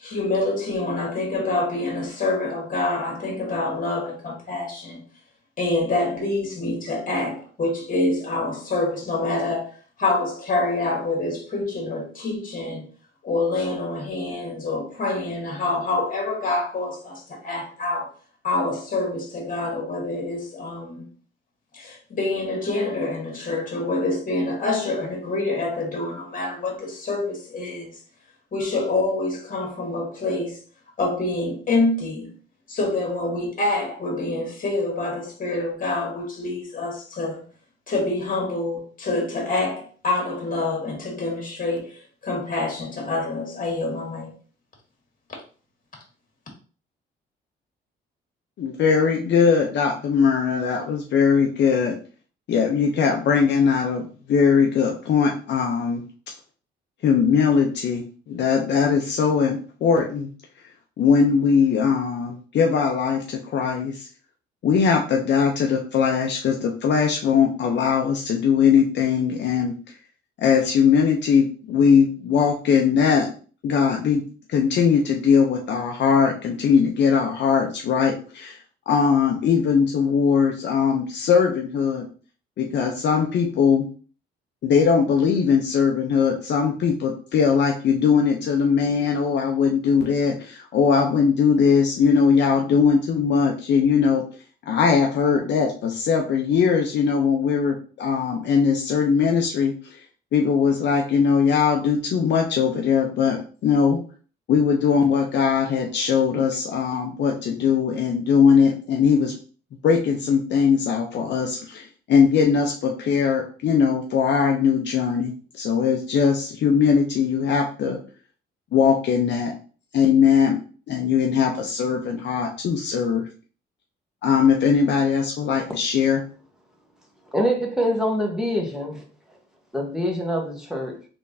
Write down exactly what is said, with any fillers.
humility, and when I think about being a servant of God, I think about love and compassion, and that leads me to act, which is our service, no matter how it's carried out, whether it's preaching or teaching or laying on hands or praying, how, however God calls us to act out our service to God, or whether it is um, being a janitor in the church, or whether it's being an usher and a greeter at the door, no matter what the service is, we should always come from a place of being empty, so that when we act, we're being filled by the Spirit of God, which leads us to to be humble, to, to act out of love, and to demonstrate compassion to others. I yield my mic. Very good, Doctor Myrna. That was very good. Yeah, you kept bringing out a very good point. Um, humility. That that is so important. When we um, give our life to Christ, we have to die to the flesh, because the flesh won't allow us to do anything. And as humility, we walk in that. God, we continue to deal with our heart, continue to get our hearts right, um, even towards um, servanthood, because some people, they don't believe in servanthood. Some people feel like you're doing it to the man. Oh, I wouldn't do that. Oh, I wouldn't do this. You know, y'all doing too much. And, you know, I have heard that for several years, you know, when we were um, in this certain ministry, people was like, you know, y'all do too much over there. But, you know, we were doing what God had showed us um, what to do and doing it. And he was breaking some things out for us and getting us prepared, you know, for our new journey. So it's just humility. You have to walk in that. Amen. And you can have a servant heart to serve. Um, if anybody else would like to share. And it depends on the vision, the vision of the church.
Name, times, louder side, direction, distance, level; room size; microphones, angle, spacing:
voice 1, 0.0-5.0 5.6-12.9 13.2-18.1 18.4-21.1 21.7-28.0 28.5-30.6 31.0-32.3 32.7-37.5 37.9-44.3, left 2 dB, 45° left, 1.8 m, -26 dB
voice 2, 48.6-52.0 52.5-56.3 57.0-60.3 61.0-64.1 64.6-69.7 70.4-73.3 73.6-74.2 74.5-78.6 78.9-82.1 82.6-83.9 84.6-94.2 94.7-99.7 100.3-103.4 103.6-104.0 104.5-109.3 109.8-118.0 118.7-119.5 119.9-120.6 120.9-123.2 124.2-126.2, left 6 dB, 60° left, 0.6 m, -20 dB
voice 3, 127.3-129.0 129.7-131.0, equal, 5° right, 1.1 m, -25 dB
3.7 x 3.4 x 2.6 m
cardioid pair, 90°, 20 cm